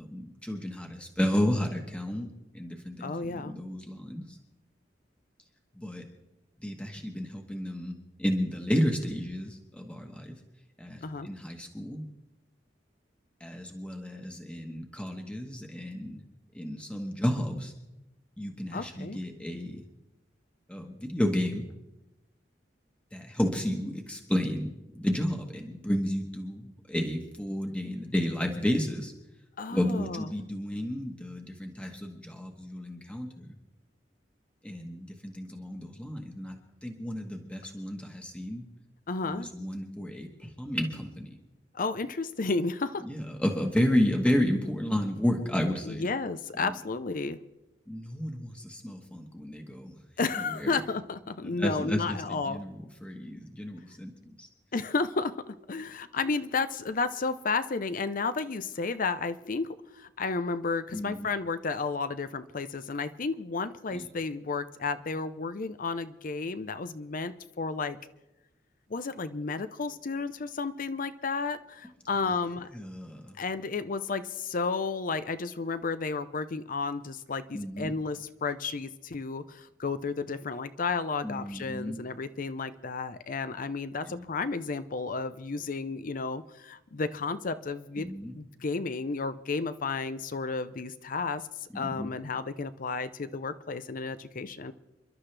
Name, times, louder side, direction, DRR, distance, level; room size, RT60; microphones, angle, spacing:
voice 1, 0.0-2.3 2.5-4.4 5.7-6.0 6.6-10.4 10.8-12.0 13.4-16.2 16.5-17.7 18.4-19.8 20.7-21.6 23.1-29.1 29.7-33.5 34.6-36.5 36.8-38.6 39.2-41.4 43.0-46.1 46.5-46.8 47.9-50.0 50.4-50.8 51.4-54.5 60.9-61.3 63.9-64.1 72.2-72.3 72.7-73.4 77.5-77.9 81.2-82.0 84.1-84.2 88.0-88.3 91.7-92.1, equal, 5° left, 2 dB, 1.3 m, -32 dB
voice 2, 3.0-3.5 11.0-11.3 18.7-19.2 29.6-30.3 39.1-39.5 41.7-43.1 45.8-47.4 50.2-52.6 54.7-68.0 68.9-72.7 73.4-88.1 88.3-91.4 91.7-94.7, left 4 dB, 50° left, 12 dB, 0.6 m, -32 dB
28.5 x 11.5 x 3.4 m, 0.98 s
head